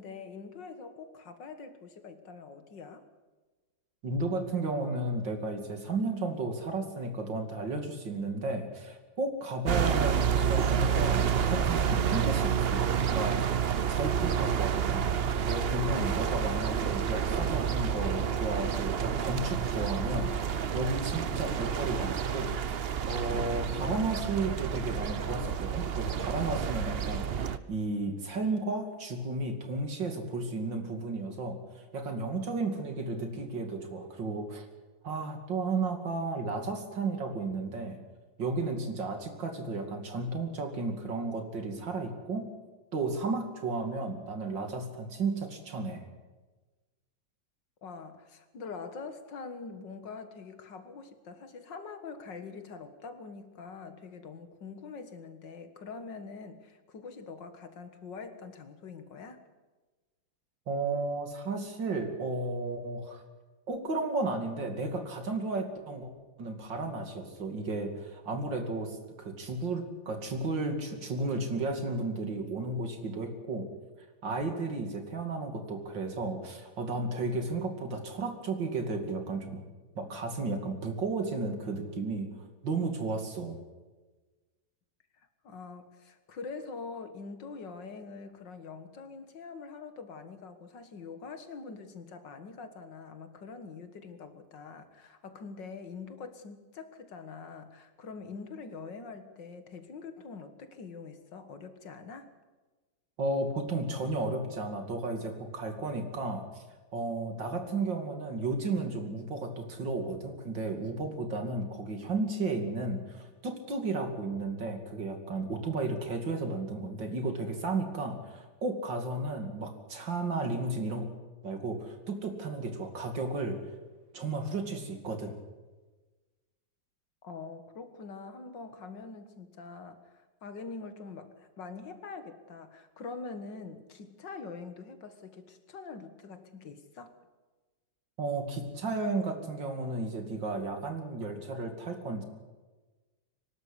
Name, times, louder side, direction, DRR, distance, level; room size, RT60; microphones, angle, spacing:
voice 1, 0.0-3.0 47.8-59.4 85.2-102.3 127.2-137.2, left 4 dB, 70° left, 9 dB, 2.3 m, -44 dB
voice 2, 4.0-12.9 13.1-13.4 13.9-22.7 23.1-34.7 35.0-38.0 38.4-42.5 42.9-46.1 60.7-63.2 63.7-66.1 66.4-73.7 74.2-79.6 79.9-82.3 82.6-83.6 103.2-106.6 106.9-121.1 121.4-123.7 124.1-125.3 138.2-142.2, right 3 dB, 75° right, 6 dB, 3.3 m, -33 dB
sound 1, 9.7-27.6, right 8 dB, 55° right, 0.7 m, -29 dB
24.0 x 12.5 x 9.8 m, 1.3 s
omnidirectional pair, 2.0 m